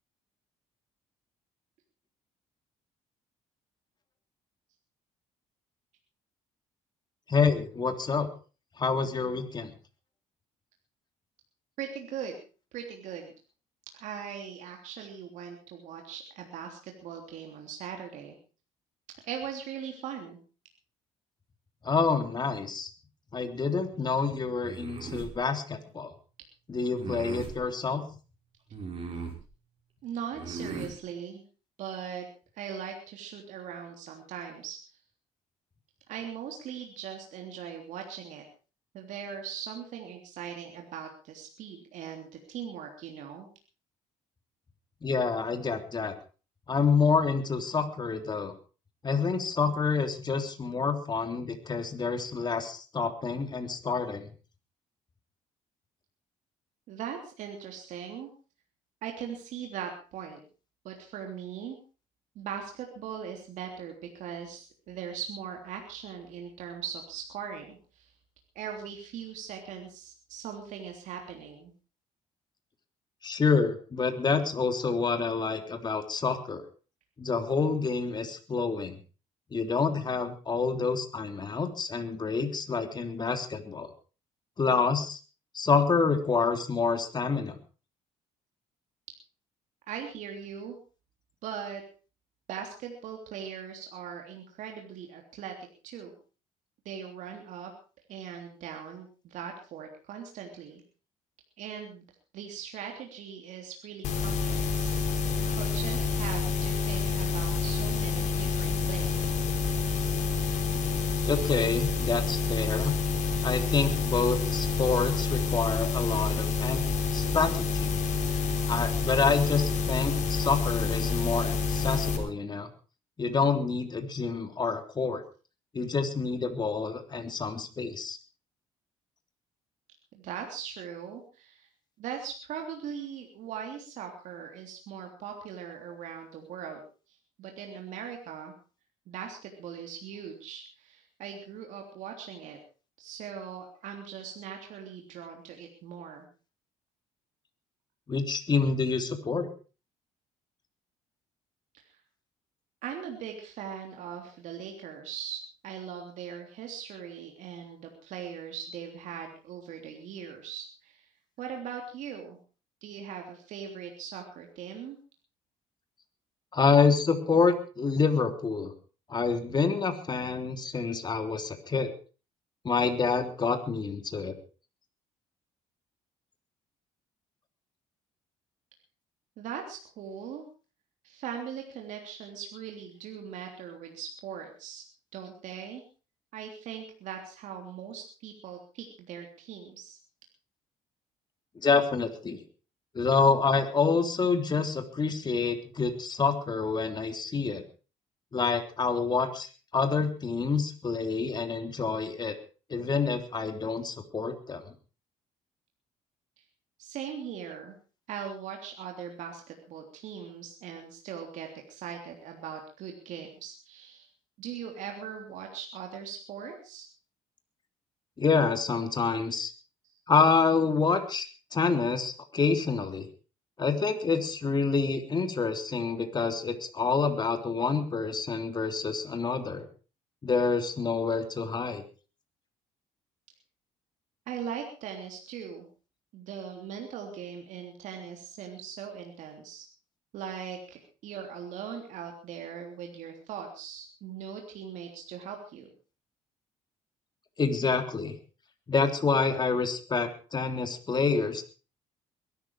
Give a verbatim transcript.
Hey, what's up? How was your weekend? Pretty good. Pretty good. I actually went to watch a basketball game on Saturday. It was really fun. Oh, nice. I didn't know you were into basketball. Do you play it yourself? Not seriously, but I like to shoot around sometimes. I mostly just enjoy watching it. There's something exciting about the speed and the teamwork, you know? Yeah, I get that. I'm more into soccer though. I think soccer is just more fun because there's less stopping and starting. That's interesting. I can see that point. But for me, basketball is better because there's more action in terms of scoring. Every few seconds, something is happening. Sure, but that's also what I like about soccer. The whole game is flowing. You don't have all those timeouts and breaks like in basketball. Plus, soccer requires more stamina. I hear you, but basketball players are incredibly athletic too. They run up and down that court constantly. And the strategy is really complex. Coaches have to think about so many different plays. Okay, that's fair. I think both sports require a lot of an- strategy. I, but I just think soccer is more accessible, you know. You don't need a gym or a court. You just need a ball and some space. That's true. That's probably why soccer is more popular around the world. But in America, basketball is huge. I grew up watching it, so I'm just naturally drawn to it more. Which team do you support? I'm a big fan of the Lakers. I love their history and the players they've had over the years. What about you? Do you have a favorite soccer team? I support Liverpool. I've been a fan since I was a kid. My dad got me into it. That's cool. Family connections really do matter with sports, don't they? I think that's how most people pick their teams. Definitely. Though I also just appreciate good soccer when I see it. Like I'll watch other teams play and enjoy it, even if I don't support them. Same here. I'll watch other basketball teams and still get excited about good games. Do you ever watch other sports? Yeah, sometimes. I'll watch tennis occasionally. I think it's really interesting because it's all about one person versus another. There's nowhere to hide. I like tennis too. The mental game in tennis seems so intense. Like you're alone out there with your thoughts, no teammates to help you. Exactly. That's why I respect tennis players.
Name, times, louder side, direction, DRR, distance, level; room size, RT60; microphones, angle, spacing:
voice 1, 7.3-8.3 8.8-9.7 21.8-22.9 23.3-26.1 26.7-28.0 45.0-46.2 46.7-48.5 49.0-54.3 73.2-76.6 77.2-79.0 79.5-83.9 84.6-85.2 85.5-87.6 111.3-112.9 113.4-116.8 117.1-117.9 118.7-122.7 123.2-125.2 125.7-128.2 148.1-149.5 166.5-168.7 169.1-171.9 172.6-174.4 191.6-192.4 192.9-197.6 198.3-199.5 199.7-202.4 202.7-204.6 218.2-219.5 220.1-221.2 221.5-223.1 223.6-229.7 230.2-231.8 247.4-248.1 248.7-251.4, left 5 dB, 35° left, 6 dB, 3.4 m, -27 dB
voice 2, 11.8-12.3 12.7-13.3 13.9-18.4 19.2-20.4 30.0-31.4 31.8-32.3 32.5-34.8 36.1-38.4 38.9-43.5 56.9-58.3 59.0-60.4 60.8-61.8 62.3-68.1 68.5-71.7 89.9-90.7 91.4-91.8 92.5-95.5 95.8-96.1 96.8-97.7 98.1-100.8 101.6-102.0 102.3-105.0 105.5-109.4 130.1-131.7 132.0-136.8 137.1-138.5 139.1-142.6 143.0-146.3 151.7-151.8 152.8-161.1 161.4-162.4 162.8-165.0 179.4-180.4 181.0-184.8 185.1-185.8 186.3-190.0 206.8-207.7 208.1-214.1 214.4-216.9 234.3-235.6 236.1-239.6 240.1-245.7, right 8 dB, 80° right, 2 dB, 3.3 m, -40 dB
sound 1, 24.6-25.3 26.9-27.6 28.7-29.4 30.3-31.0, right 4 dB, 45° right, 6.2 m, -38 dB
sound 2, 104.0-122.2, left 5 dB, 70° left, 4.8 m, -28 dB
22.0 x 13.0 x 4.7 m, 0.36 s
cardioid pair, 85°, 13 cm